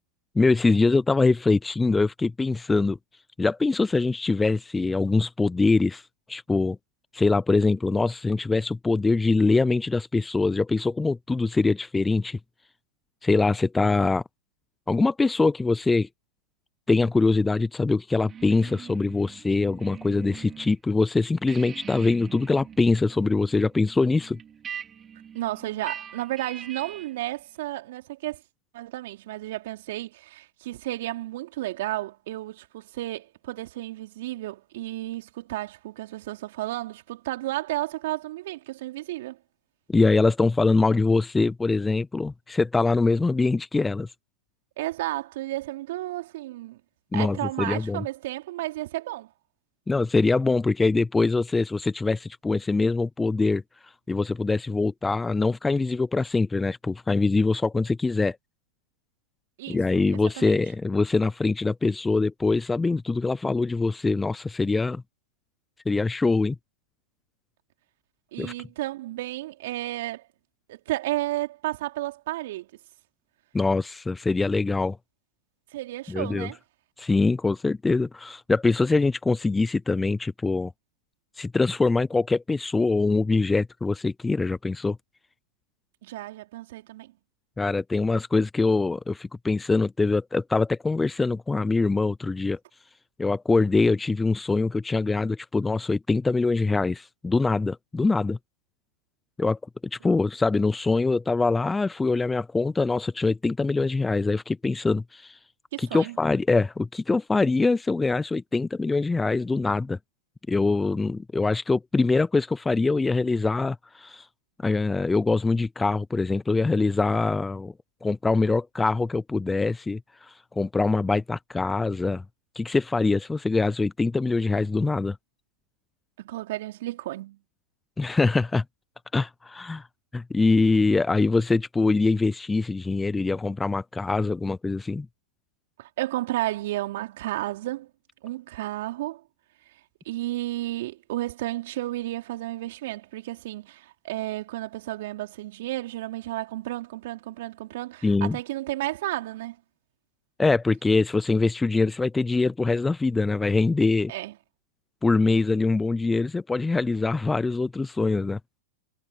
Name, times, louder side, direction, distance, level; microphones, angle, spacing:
voice 1, 0.4-3.0 3.4-6.0 6.3-6.8 7.1-12.4 13.2-14.2 14.9-16.1 16.9-24.4 39.9-44.1 47.1-48.0 49.9-53.6 54.1-58.4 59.7-65.0 65.9-66.6 68.4-68.7 73.5-75.0 76.1-76.5 77.0-80.7 81.4-85.0 87.6-92.6 93.2-98.4 99.4-99.6 100.0-105.4 105.8-110.0 110.5-114.2 114.6-117.7 118.0-120.0 120.3-122.2 122.6-125.2 128.0-128.6 129.1-129.8 130.1-135.1 148.0-148.4 150.4-154.1 155.0-158.4, left 3 dB, 10° left, 0.5 m, -23 dB
sound 1, 18.3-20.8 21.1-27.2, right 8 dB, 25° right, 4.5 m, -43 dB
voice 2, 25.3-28.4 28.7-39.4 44.8-46.8 47.1-49.3 59.6-59.8 60.4-60.6 68.3-70.3 70.7-72.7 75.7-76.6 86.0-87.1 105.7-106.2 126.2-127.4 135.8-137.9 138.2-139.2 140.1-149.6 154.1-154.3, right 16 dB, 65° right, 4.1 m, -32 dB
hypercardioid pair, 110°, 0 cm